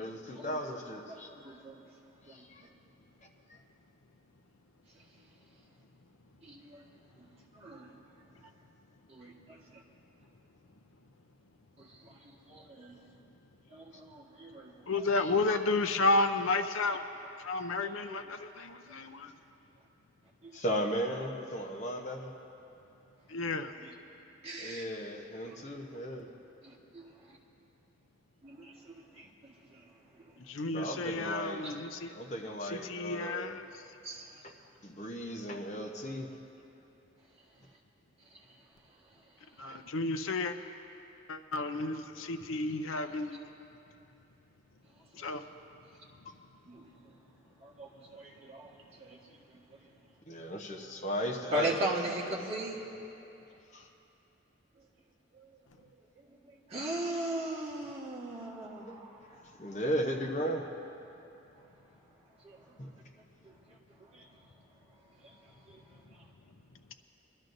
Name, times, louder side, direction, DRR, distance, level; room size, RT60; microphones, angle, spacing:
voice 1, 0.0-1.6 2.2-2.7 3.5-3.6 15.1-15.6 20.5-22.3 24.6-26.3 30.7-31.6 32.1-33.5 34.4-34.5 34.8-36.4 50.3-52.4 53.7-53.9 58.9-59.0 59.3-60.7 62.8-62.9, equal, 35° left, 1 dB, 0.9 m, -36 dB
voice 2, 1.1-1.8 2.3-2.7 6.4-6.8 7.2-7.3 7.5-7.9 9.1-9.8 11.8-13.0 13.7-14.7 17.8-18.2 20.4-20.5 23.8-23.9 24.4-24.8 26.6-27.4 28.4-29.9 30.2-30.3 31.6-31.7 34.0-34.3 45.1-45.2 46.7-46.9 47.6-49.4 51.5-52.8 55.3-55.6 56.2-59.2 62.4-62.6 63.4-63.5 64.1-64.3 65.2-65.3 65.7-65.8, right 1 dB, 30° right, -5 dB, 1.6 m, -40 dB
voice 3, 14.9-17.0 17.4-19.3 23.3-23.7 30.5-32.1 32.6-33.8 39.6-40.6 41.3-43.4 45.1-45.4, left 3 dB, 85° left, 8 dB, 0.6 m, -32 dB
23.0 x 12.5 x 2.6 m, 2.9 s
head